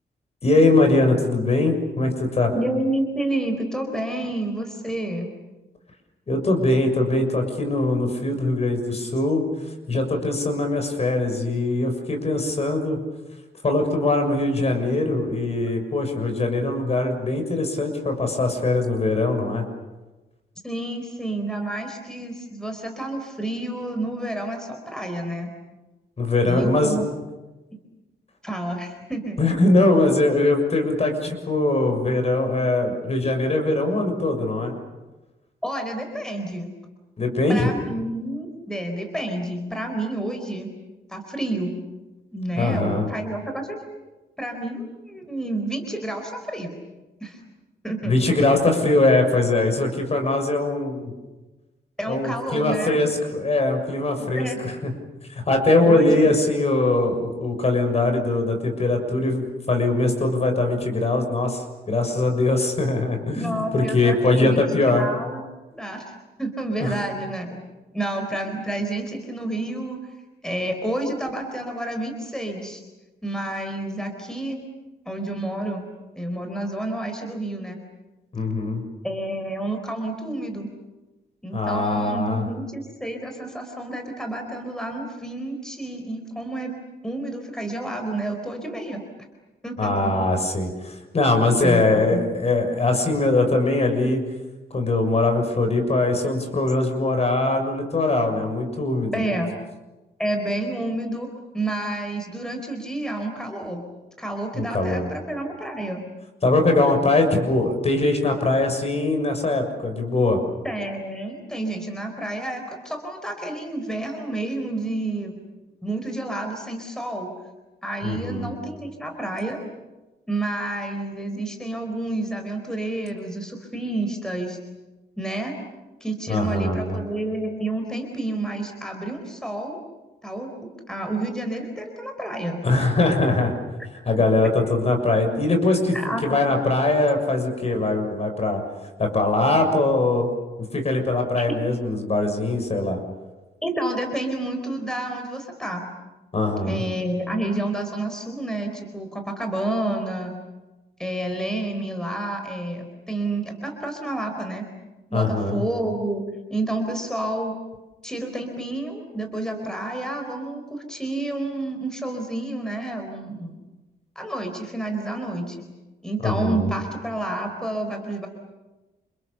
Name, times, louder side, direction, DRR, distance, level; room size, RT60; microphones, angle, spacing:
voice 1, 0.4-2.5 6.3-9.4 9.9-13.0 13.6-19.6 26.2-27.0 29.4-34.7 37.2-37.7 42.6-43.1 48.0-51.1 52.1-54.9 55.3-65.1 66.8-66.9 78.3-78.8 81.5-82.5 89.8-94.2 94.7-99.2 104.5-105.1 106.4-110.4 118.0-118.5 126.3-127.0 132.6-133.5 134.0-138.6 139.0-140.3 140.7-143.0 146.3-146.8 155.1-155.6 166.2-166.7, left 2 dB, 35° left, 5 dB, 6.7 m, -21 dB
voice 2, 2.5-5.3 20.6-25.5 26.5-27.1 28.4-29.4 35.6-36.7 37.5-40.7 41.1-41.8 42.3-43.9 44.4-46.7 47.2-47.4 47.8-48.1 52.0-53.0 54.3-54.6 55.8-56.3 63.3-65.4 65.7-67.5 67.9-70.0 70.4-72.8 73.2-74.6 75.0-75.9 76.2-77.8 79.0-80.7 81.4-86.7 87.0-89.0 89.6-90.3 91.6-92.3 99.1-99.5 100.2-101.3 101.5-103.8 104.2-106.0 110.6-115.4 115.8-117.3 117.8-119.6 120.3-124.6 125.2-125.5 126.0-129.8 130.2-130.5 130.9-132.6 135.9-136.4 143.6-145.8 146.7-150.4 151.0-154.7 155.1-156.2 156.5-157.5 158.0-163.5 164.2-165.7 166.0-168.3, right 1 dB, 5° left, 4 dB, 4.3 m, -29 dB
29.5 x 29.0 x 7.0 m, 1.1 s
wide cardioid pair, 135°, 17 cm